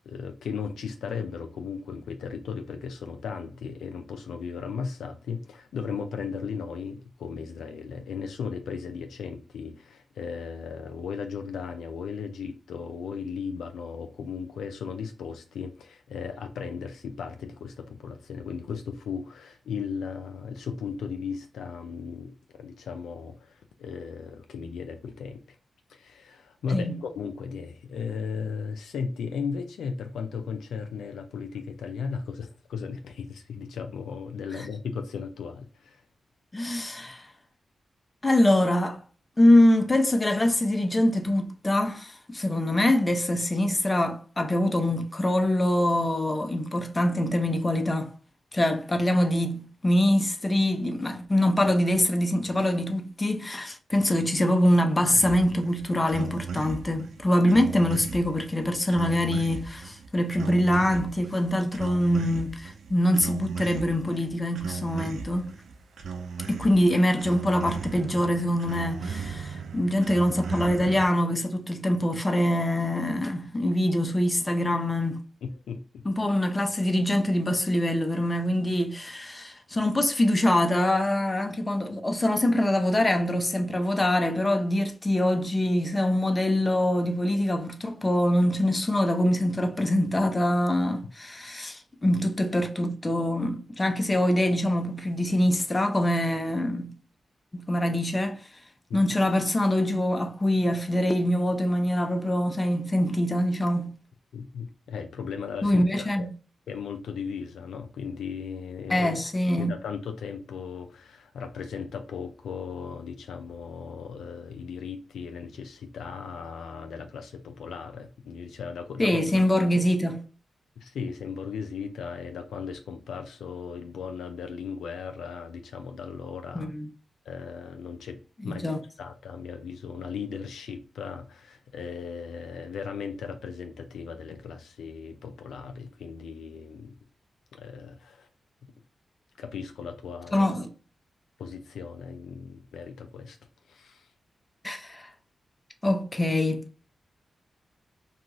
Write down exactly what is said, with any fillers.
eh, che non ci starebbero comunque in quei territori perché sono tanti e non possono vivere ammassati, dovremmo prenderli noi come Israele e nessuno dei paesi adiacenti, eh, vuoi la Giordania, vuoi l'Egitto, vuoi il Libano, o comunque sono disposti eh, a prendersi parte di questa popolazione. Quindi questo fu il, il suo punto di vista, mh, diciamo, eh, che mi diede a quei tempi. Vabbè, Eh, comunque, direi. Eh, senti, e invece per quanto concerne la politica italiana, cosa, cosa ne pensi, diciamo, della, della situazione attuale? Allora, mm, penso che la classe dirigente tutta, secondo me, destra e sinistra, abbia avuto un crollo importante in termini di qualità. Cioè, parliamo di ministri, di- ma non parlo di destra e di sinistra, parlo di tutti. Penso che ci sia proprio un abbassamento culturale importante. Probabilmente me lo spiego perché le persone magari quelle più brillanti e quant'altro mm, non si butterebbero in politica in questo momento. E quindi emerge un po' la parte peggiore, secondo me. Gente che non sa parlare italiano, che sta tutto il tempo a fare i video su Instagram. Un po' una classe dirigente di basso livello per me, quindi sono un po' sfiduciata, anche quando o sono sempre andata a votare e andrò sempre a votare, però dirti oggi se è un modello di politica purtroppo non c'è nessuno da cui mi sento rappresentata in tutto e per tutto. Cioè, anche se ho idee, diciamo, un po' più di sinistra come, come radice, non c'è una persona ad oggi a cui affiderei il mio voto in maniera proprio, sai, sentita, diciamo. È il problema della Tu sinistra che invece? che è molto divisa, no? Quindi, Eh quindi da sì. tanto tempo rappresenta poco, diciamo, eh, i diritti e le necessità della classe popolare. Quindi, cioè, da, da Sì, si è quando imborghesita. sì, si è imborghesita e da quando è scomparso il buon Berlinguer, diciamo da allora Mm, eh, non c'è eh mai più già. stata, a mio avviso, una leadership eh, veramente rappresentativa delle classi popolari. Quindi eh, capisco la tua Sono, posizione in merito a questo. ok.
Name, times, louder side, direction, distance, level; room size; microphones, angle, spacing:
voice 1, 0.1-25.4 25.9-36.0 75.4-76.0 98.9-99.0 104.3-106.3 106.7-109.2 109.6-119.2 120.8-126.7 127.3-128.2 128.4-128.6 129.0-137.0 137.5-138.3 139.4-140.5 141.4-143.4 143.7-144.1, left 6 dB, 90° left, 0.3 m, -36 dB
voice 2, 36.5-37.2 38.2-39.0 39.4-48.1 48.5-65.5 66.5-75.2 76.0-96.9 97.5-98.4 98.9-103.9 105.6-106.3 108.9-109.7 119.0-120.2 126.5-126.9 128.5-128.8 140.3-140.7 144.6-145.1 145.8-146.7, left 1 dB, 25° left, 0.6 m, -24 dB
kill me, 55.1-71.1, right 5 dB, 80° right, 0.4 m, -37 dB
2.5 x 2.3 x 2.9 m
cardioid pair, 55°, 0 cm